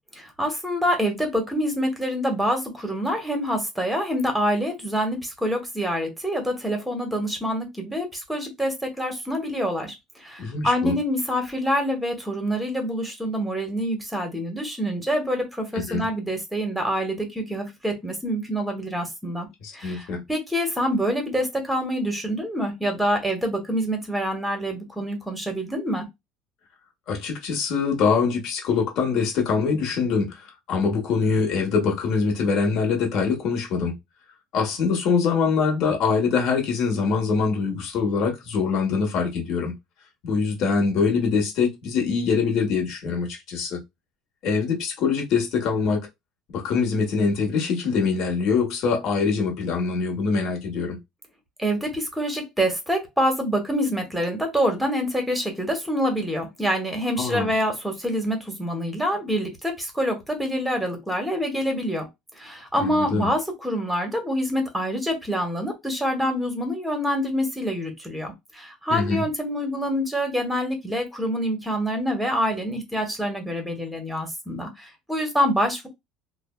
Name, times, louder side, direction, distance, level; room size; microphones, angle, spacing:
voice 1, 0.2-19.5 19.7-26.0 51.6-62.1 62.4-75.9, equal, 5° right, 0.9 m, -26 dB
voice 2, 10.4-10.9 15.7-16.0 19.8-20.2 27.1-33.9 34.5-39.7 40.2-43.8 44.4-46.1 46.5-51.0 57.2-57.5 62.8-63.3 68.9-69.3, left 5 dB, 55° left, 1.0 m, -24 dB
3.2 x 2.1 x 2.2 m
cardioid pair, 150°, 0 cm